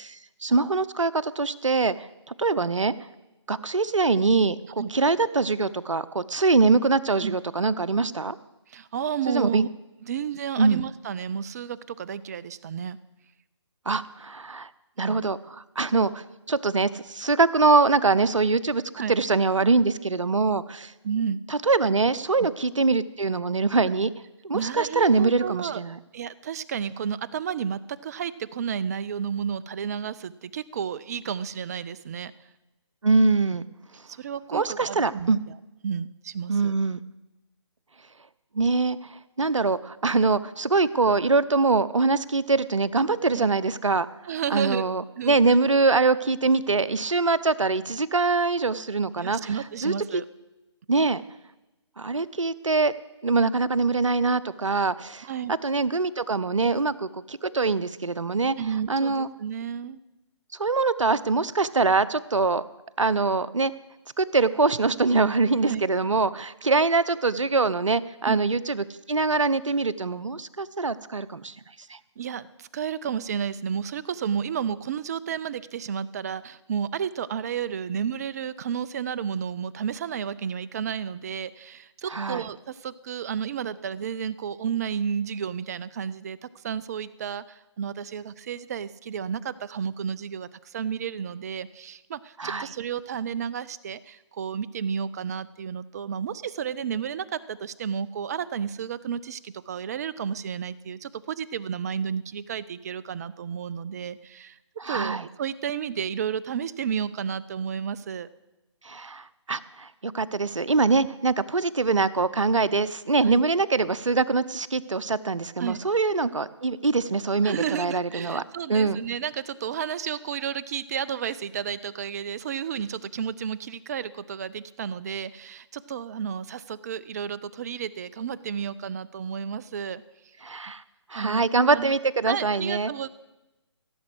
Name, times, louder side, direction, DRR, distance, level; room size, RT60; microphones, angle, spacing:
voice 1, 0.0-1.9 2.3-2.9 3.5-8.4 9.3-9.7 10.6-10.8 13.9-14.7 15.0-20.9 21.5-24.1 24.4-26.0 33.0-33.6 34.5-35.4 36.5-37.0 38.5-44.1 44.5-49.5 49.8-49.9 50.9-51.2 52.0-52.9 53.2-58.5 58.9-59.3 60.6-62.6 63.0-63.7 64.2-71.6 71.9-72.0 82.1-82.4 92.4-92.7 104.8-105.2 108.8-118.4 118.7-119.0 130.4-130.8 131.1-132.9, right 3 dB, 85° right, 16 dB, 0.7 m, -23 dB
voice 2, 8.7-9.7 10.1-13.0 15.0-15.2 19.0-19.1 21.0-21.4 22.4-22.5 24.5-25.8 26.1-32.3 34.1-35.3 35.8-36.7 43.3-43.4 44.3-44.9 45.2-45.6 49.1-50.2 55.2-55.6 58.6-60.0 65.6-65.8 68.2-68.4 72.2-104.6 104.9-108.3 113.2-113.4 115.6-115.8 117.4-130.0 130.6-130.7 131.1-132.0 132.3-133.1, right 7 dB, 35° right, 17 dB, 0.5 m, -32 dB
16.0 x 7.1 x 7.8 m, 1.0 s
figure-of-eight pair, 140°, 16 cm